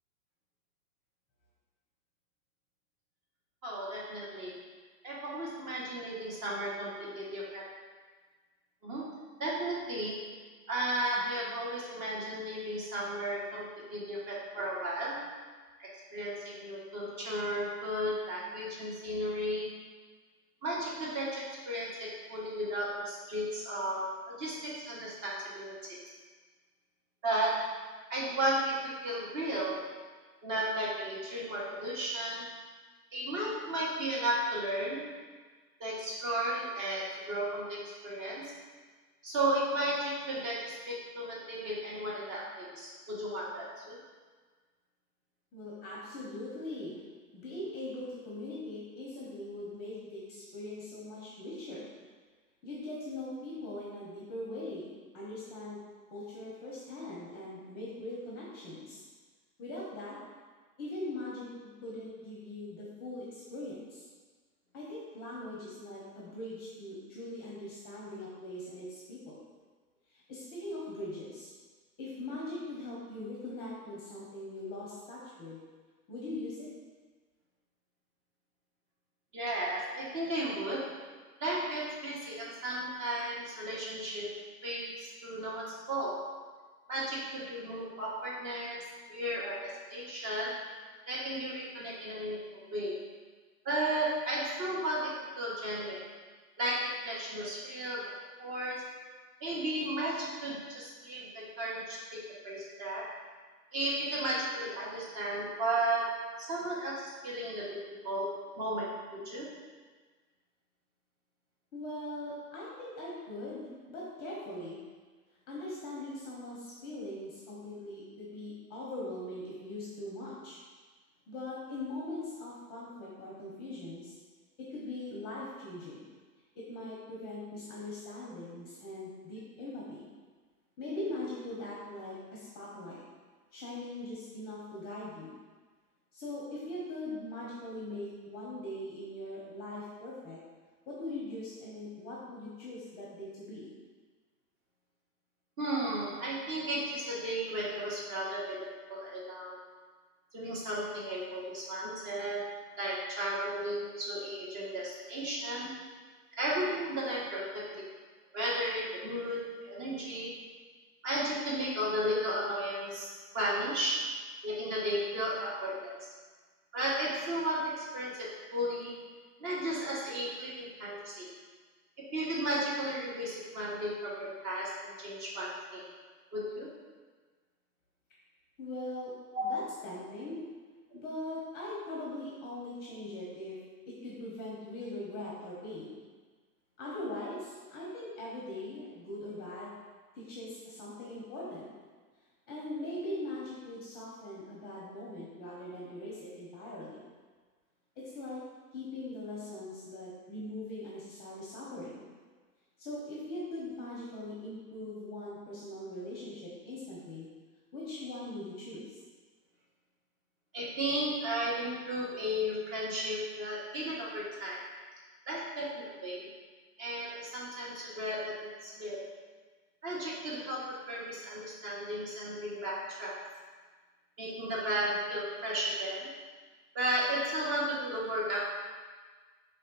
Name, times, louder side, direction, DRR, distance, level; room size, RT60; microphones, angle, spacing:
voice 1, 3.6-4.5 5.0-7.6 8.8-9.1 9.4-10.2 10.7-13.6 13.9-15.2 15.8-19.7 20.6-25.8 27.2-27.6 28.1-29.8 30.4-32.5 33.1-35.0 35.8-38.5 39.2-44.0 79.3-80.8 81.4-84.3 84.6-86.2 86.9-88.8 89.1-90.5 91.1-93.0 93.6-96.0 96.6-98.1 98.4-98.8 99.4-103.0 103.7-106.1 106.4-107.8 108.0-108.3 108.6-109.5 145.6-148.6 148.9-149.6 150.3-152.4 152.8-155.7 156.3-157.8 158.3-160.3 161.0-164.0 164.4-166.0 166.7-168.9 169.4-171.3 172.1-175.8 176.3-176.7 179.3-179.5 210.5-214.6 215.3-216.3 216.8-219.0 219.8-223.2 224.2-226.1 226.7-228.4, right 1 dB, 30° right, -5 dB, 1.1 m, -34 dB
voice 2, 45.5-47.0 47.3-51.9 52.6-55.8 56.1-59.0 59.6-60.2 60.8-64.1 64.7-69.4 70.1-71.5 72.0-75.6 76.1-76.7 111.7-114.8 115.5-120.6 121.3-124.1 124.6-126.1 126.5-130.1 130.8-133.0 133.5-135.4 136.1-140.4 140.9-143.7 178.6-179.1 179.5-180.5 180.9-183.6 183.9-186.0 186.8-189.7 190.1-191.7 192.5-197.0 198.0-198.4 198.7-202.0 202.8-207.3 207.7-209.0, left 1 dB, 20° left, -5 dB, 0.8 m, -41 dB
4.6 x 3.0 x 3.0 m, 1.4 s
hypercardioid pair, 115°, 47 cm